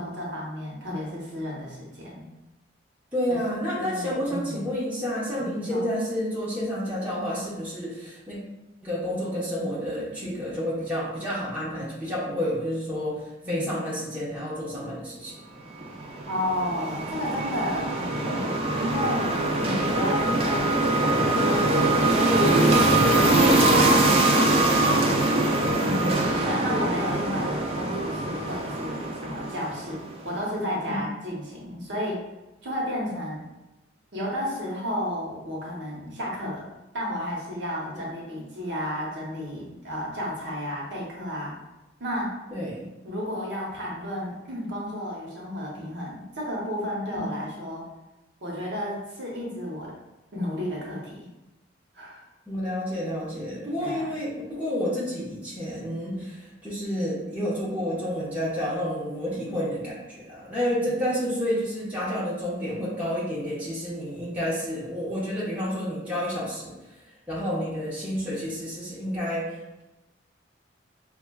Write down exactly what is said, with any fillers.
这方面，特别是私人的时间。对呀，那那想我想请问一下，像您现在是做线上家教的话，是不是那个工作跟生活的区隔就会比较比较好安排，就比较不会有就是说非上班时间还要做上班的事情？哦，这个真的进行，所以就会变成有的时候我可能下课了，但我还是要整理笔记啊，整理呃教材啊，备课啊。那对，如果要谈论工作与生活的平衡，这个部分对我来说，我觉得是一直我努力的课题。我了解了解，不过因对啊，为不过我自己以前就是也有做过中文家教，那种我体会你的感觉啊。那这但是所以就是家教的终点会高一点点，其实你应该是我我觉得，比方说你教一小时，然后你的薪水其实是是应该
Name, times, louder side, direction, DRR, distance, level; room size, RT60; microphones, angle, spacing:
voice 1, 0.0-2.2 3.3-3.4 3.7-4.6 5.4-5.9 13.4-13.7 16.3-19.4 19.7-21.6 22.0-22.6 23.2-25.2 25.7-32.2 32.6-33.4 34.1-36.6 36.9-41.5 42.0-42.3 43.0-47.9 48.4-49.9 50.3-51.3 51.9-52.3 53.8-54.1 59.3-59.4 60.8-60.9, equal, 65° right, -4 dB, 0.9 m, -32 dB
voice 2, 3.1-8.4 8.8-15.4 19.6-19.8 26.0-26.1 30.9-31.0 37.9-38.0 42.5-42.8 47.1-47.3 52.5-66.7 67.3-69.8, equal, 10° right, -8 dB, 0.9 m, -30 dB
sound 1, 15.8-30.2, right 2 dB, 30° right, 0.4 m, -23 dB
5.0 x 2.3 x 2.3 m, 1.0 s
head